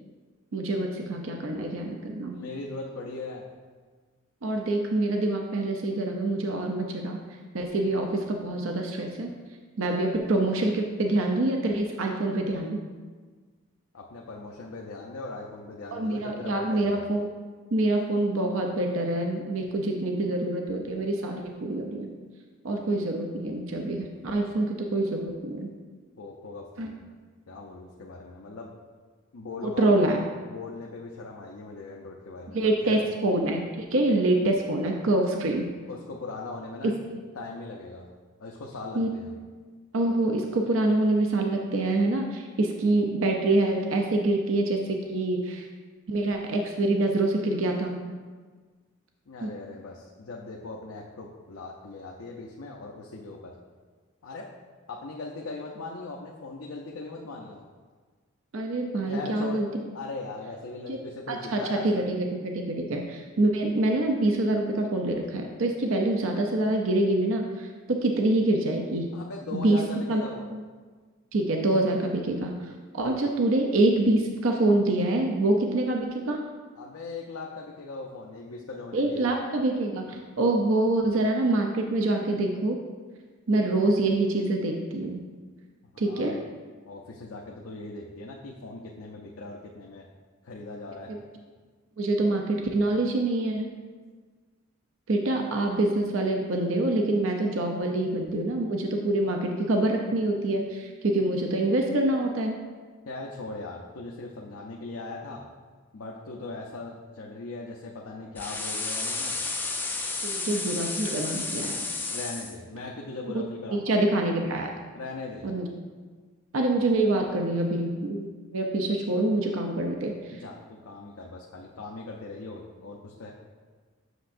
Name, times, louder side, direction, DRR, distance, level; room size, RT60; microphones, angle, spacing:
voice 1, 0.5-2.4 4.4-7.2 7.5-9.3 9.8-12.8 15.9-17.3 17.7-22.1 22.6-25.7 26.8-26.9 29.6-30.2 32.5-35.6 37.1-37.2 39.0-39.2 39.9-45.7 46.1-47.9 49.4-49.5 58.5-59.7 60.9-61.0 61.3-69.1 69.5-69.8 70.1-70.2 70.5-70.6 71.3-72.5 72.9-76.4 78.9-82.8 83.5-85.2 86.0-86.4 91.1-91.2 92.0-93.7 95.1-102.6 110.2-111.8 113.3-113.4 113.7-114.7 115.4-115.7 116.5-120.4, right 2 dB, 70° right, 2 dB, 0.6 m, -26 dB
voice 2, 2.3-3.4 13.9-17.0 24.5-24.6 26.2-27.0 27.5-28.7 29.3-30.0 30.4-33.0 35.9-36.9 37.3-38.1 38.4-39.3 49.3-53.5 54.2-54.5 54.9-57.6 59.1-59.6 59.9-62.0 69.1-70.5 76.8-79.3 85.9-86.3 86.9-90.0 90.4-91.1 103.1-105.4 105.9-109.4 112.1-114.0 114.9-115.5 120.3-123.3, left 3 dB, 90° left, -2 dB, 0.6 m, -39 dB
sound 1, 108.4-112.5, left 3 dB, 10° left, 0.3 m, -32 dB
7.9 x 6.4 x 2.6 m, 1.5 s
head